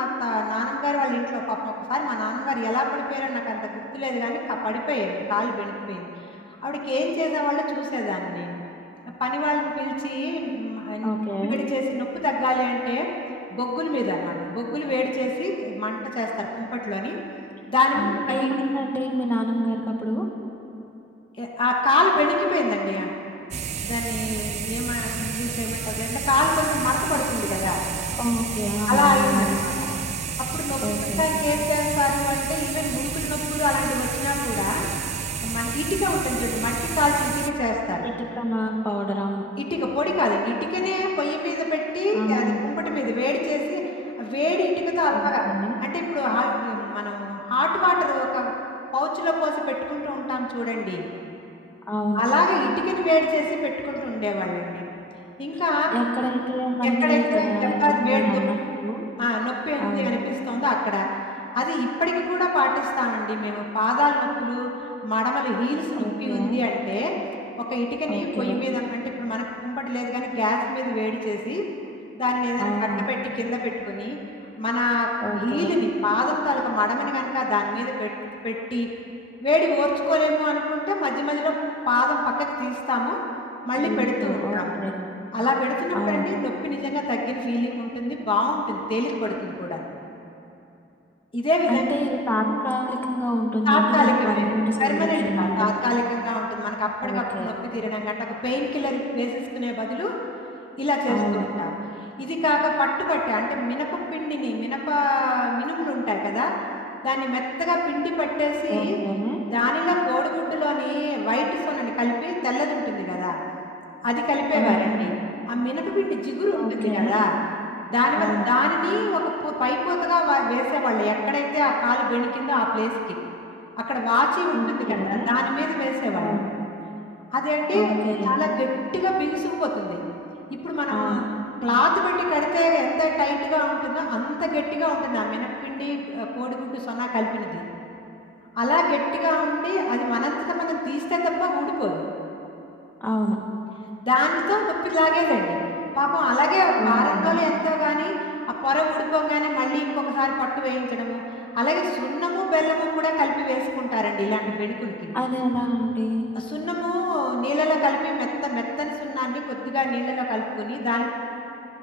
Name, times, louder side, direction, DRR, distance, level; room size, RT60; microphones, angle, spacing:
voice 1, 0.0-6.1 6.6-8.6 9.2-11.1 11.4-13.1 13.5-17.2 17.7-18.4 21.4-23.1 23.8-27.8 28.9-29.9 30.5-30.8 31.2-34.9 35.4-38.0 39.6-43.8 44.2-45.4 45.8-48.5 48.9-51.0 52.1-54.8 55.4-55.9 56.8-58.4 59.2-61.2 61.5-64.7 65.0-67.1 67.6-71.6 72.1-74.2 74.6-78.1 78.4-78.9 79.4-81.5 81.9-83.2 83.6-84.7 85.3-89.8 91.3-91.9 93.6-100.2 100.8-101.7 102.2-106.5 107.0-109.0 109.5-113.4 114.0-115.1 115.5-117.4 117.9-122.9 123.9-126.4 127.3-130.0 130.5-131.2 131.6-137.6 138.5-142.1 144.0-145.6 145.9-155.1 156.5-161.1, left 1 dB, 30° left, 1 dB, 1.5 m, -24 dB
voice 2, 11.0-11.6 17.9-20.3 28.2-29.6 30.8-31.3 38.0-39.4 42.1-42.6 45.1-45.8 51.9-52.2 55.9-57.8 58.0-59.0 59.8-60.1 65.9-66.6 68.1-68.7 72.6-73.0 75.2-75.8 83.8-85.1 85.9-86.3 91.7-95.7 97.0-97.5 101.1-101.4 108.7-109.4 114.5-115.1 116.5-117.2 118.1-118.5 124.5-125.3 126.1-126.5 127.7-128.4 130.9-131.2 143.0-143.3 146.8-147.4 155.1-156.2, equal, 10° left, 1 dB, 1.4 m, -26 dB
sound 1, 23.5-37.5, right 7 dB, 40° right, 0.5 m, -30 dB
23.5 x 17.0 x 3.6 m, 2.8 s
head